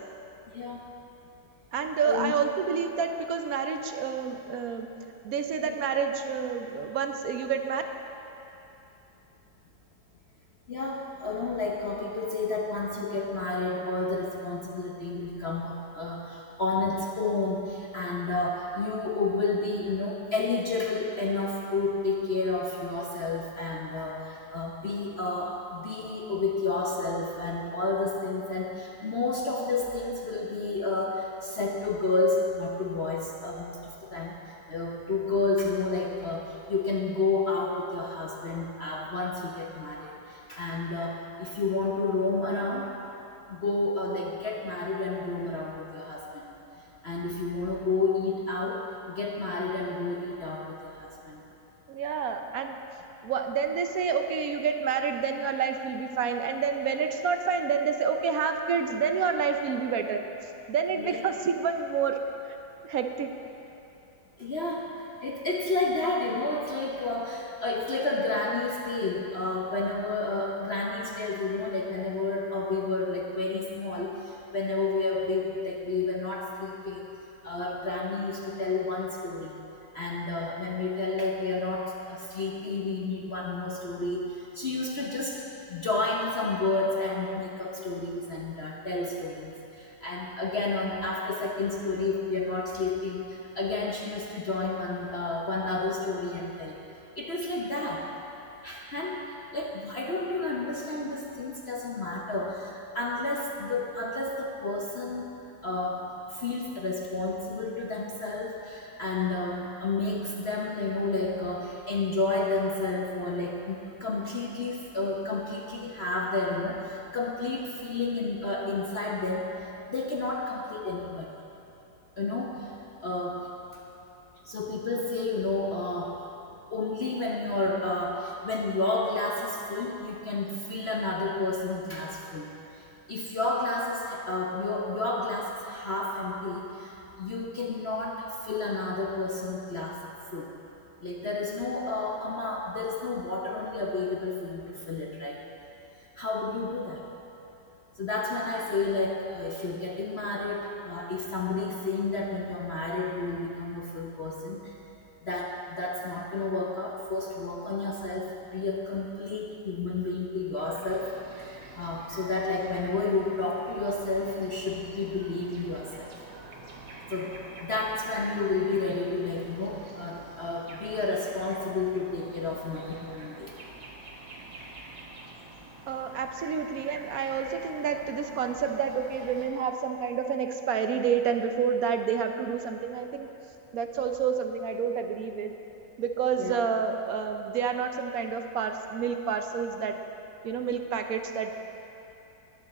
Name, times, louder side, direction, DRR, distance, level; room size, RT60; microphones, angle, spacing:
voice 1, 1.7-4.9 5.2-7.8 51.9-52.8 53.2-60.2 60.7-62.2 62.8-63.3 175.9-183.3 183.7-185.5 186.0-190.0 190.4-191.5, right 6 dB, 65° right, 6 dB, 1.0 m, -29 dB
voice 2, 10.7-34.4 34.7-42.9 43.5-46.5 47.0-51.4 61.0-61.2 64.4-77.1 77.4-79.6 79.9-85.4 85.7-96.8 97.2-98.1 98.6-99.2 99.5-105.3 105.6-121.3 122.2-122.7 123.0-123.5 124.4-126.2 126.7-132.5 133.1-140.0 140.3-140.5 141.0-145.4 146.2-147.0 148.0-154.7 155.2-161.1 161.4-166.1 167.1-167.3 167.6-173.5 186.4-186.5, left 3 dB, 45° left, -2 dB, 0.9 m, -31 dB
sound 1, 160.6-179.5, right 2 dB, 80° right, 2.0 m, -47 dB
13.0 x 11.0 x 4.2 m, 2.9 s
omnidirectional pair, 1.9 m